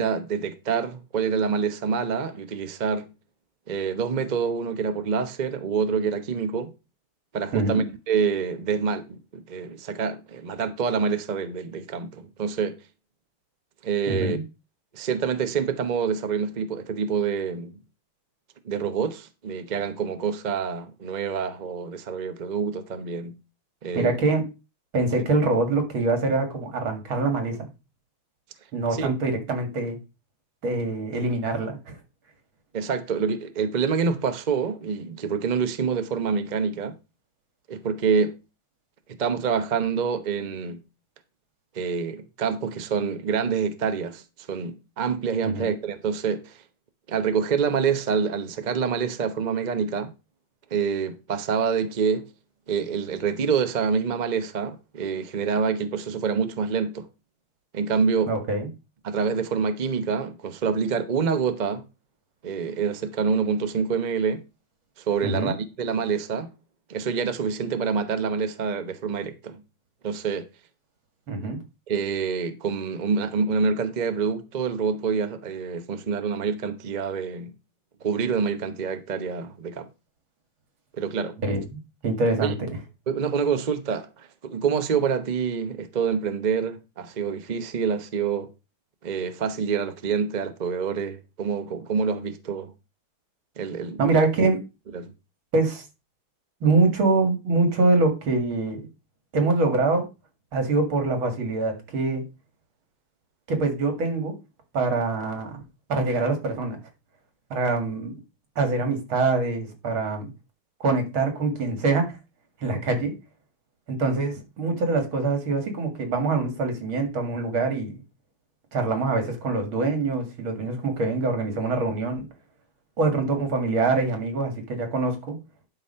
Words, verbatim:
detectar cuál era la maleza mala y utilizar eh, dos métodos, uno que era por láser u otro que era químico, para Ujú. justamente eh, desmal, eh, sacar, eh, matar toda la maleza de- de- del campo. Entonces, eh, Ok. ciertamente siempre estamos desarrollando este tipo, este tipo de, de robots de que hagan como cosas nuevas o desarrollo de productos también. Mira Eh, que pensé que el robot lo que iba a hacer era como arrancar la maleza, no sí, tanto directamente de eliminarla. exacto. Lo que- el problema que nos pasó y que por qué no lo hicimos de forma mecánica es porque estábamos trabajando en eh, campos que son grandes hectáreas, son amplias y amplias Ujú. hectáreas. Entonces, al recoger la maleza, al, al sacar la maleza de forma mecánica, eh, pasaba de que eh, el, el retiro de esa misma maleza eh, generaba que el proceso fuera mucho más lento. En cambio, Ok. a través de forma química, con solo aplicar una gota, eh, era cercano a uno punto cinco mililitros, sobre la Ujú. raíz de la maleza, eso ya era suficiente para matar la maleza de, de forma directa. Entonces, Ujú. eh, con una, una mayor cantidad de producto, el robot podía eh, funcionar una mayor cantidad de, cubrir una mayor cantidad de hectáreas de campo. Pero claro, Eh, qué oye, interesante. una, una consulta, ¿cómo ha sido para ti esto de emprender? ¿Ha sido difícil? ¿Ha sido eh, fácil llegar a los clientes, a los proveedores? ¿Cómo, cómo, cómo lo has visto el, No, el, mira que el- pues mucho, mucho de lo que hemos logrado ha sido por la facilidad que, que pues yo tengo para, para llegar a las personas, para mm, hacer amistades, para conectar con quien sea en la calle. Entonces, muchas de las cosas han sido así como que vamos a un establecimiento, a un lugar y charlamos a veces con los dueños y los dueños como que venga, organizamos una reunión o de pronto con familiares y amigos, así que ya conozco.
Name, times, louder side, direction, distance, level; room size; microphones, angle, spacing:
voice 1, 0.0-3.1 3.7-6.7 7.3-12.8 13.8-14.4 14.9-17.8 18.6-23.4 23.8-24.1 25.1-25.2 29.0-29.1 32.7-36.9 37.7-38.4 39.1-40.8 41.7-44.2 44.5-46.6 47.1-50.1 50.7-52.3 52.7-57.1 57.7-58.3 59.0-61.8 62.4-64.4 65.0-66.5 66.9-69.6 70.0-70.5 71.9-77.5 78.0-79.9 81.0-81.4 82.4-82.5 83.1-88.5 89.0-92.7 93.6-94.3 94.9-95.1, right 6 dB, 60° right, 0.4 m, -26 dB
voice 2, 7.5-7.9 14.1-14.4 23.9-24.4 24.9-27.6 28.7-30.0 30.6-32.0 45.4-45.7 58.3-58.7 65.2-65.5 71.3-71.6 81.4-82.5 94.0-94.6 95.5-95.8 96.6-98.9 99.3-100.1 100.5-102.2 103.5-104.3 104.7-105.6 105.9-106.8 107.5-108.2 108.6-110.3 110.8-112.2 112.6-113.1 113.9-117.9 118.7-122.2 123.0-125.4, right 3 dB, 75° right, 2.9 m, -24 dB
11.5 x 4.0 x 5.6 m
omnidirectional pair, 2.3 m